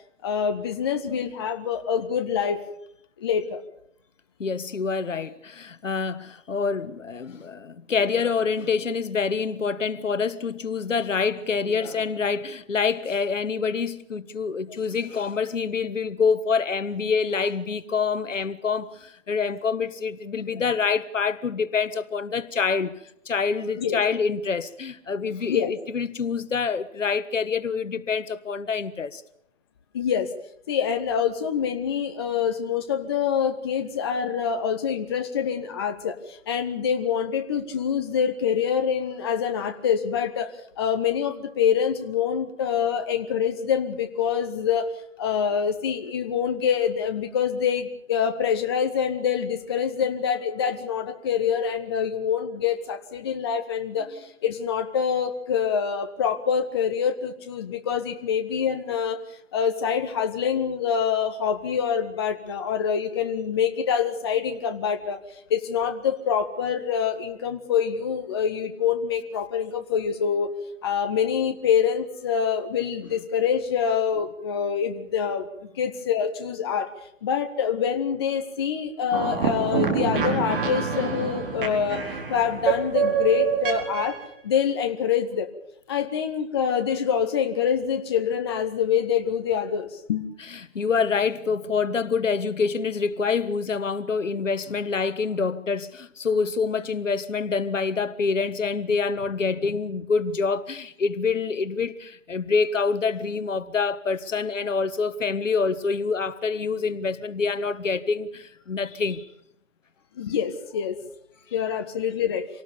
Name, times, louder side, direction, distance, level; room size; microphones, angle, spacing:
voice 1, 0.2-2.6 3.2-3.6 23.8-24.0 25.5-25.7 29.9-30.3 30.7-44.9 45.2-59.2 59.5-65.2 65.5-70.5 70.8-76.9 77.2-82.0 82.3-84.2 84.4-85.5 85.9-90.3 110.2-111.0 111.5-112.5, left 7 dB, 20° left, 0.8 m, -25 dB
voice 2, 4.4-22.9 23.2-29.2 90.5-109.3, left 5 dB, 70° left, 1.5 m, -26 dB
sound 1, 79.1-84.2, right 6 dB, 40° right, 4.6 m, -26 dB
26.0 x 18.5 x 6.9 m
figure-of-eight pair, 150°, 39 cm